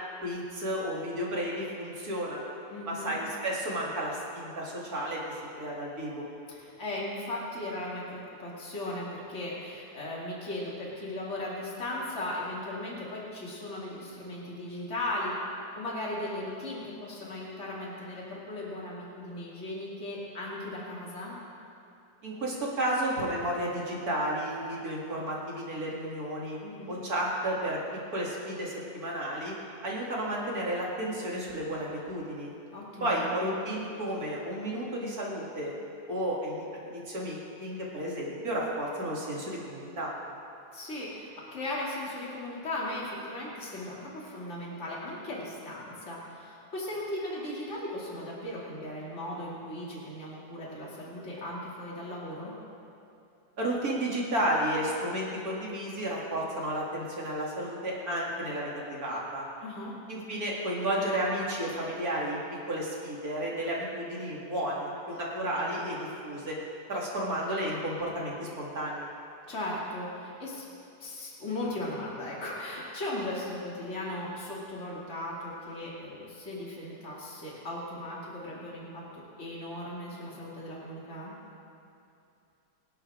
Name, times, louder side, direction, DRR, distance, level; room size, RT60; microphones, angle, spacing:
voice 1, 0.2-2.5 2.9-5.2 5.6-6.2 22.2-26.6 26.9-27.8 28.1-29.5 29.8-32.5 33.0-35.7 36.1-40.1 53.6-59.4 60.1-62.4 62.7-66.6 66.9-69.1, right 1 dB, 65° right, -5 dB, 3.3 m, -32 dB
voice 2, 2.7-3.2 6.5-15.3 15.7-21.4 26.6-27.0 32.7-33.4 40.7-52.5 59.6-60.0 65.6-65.9 69.5-70.6 71.0-81.3, left 1 dB, 45° left, -5 dB, 2.9 m, -37 dB
25.0 x 11.5 x 3.6 m, 2.7 s
omnidirectional pair, 1.7 m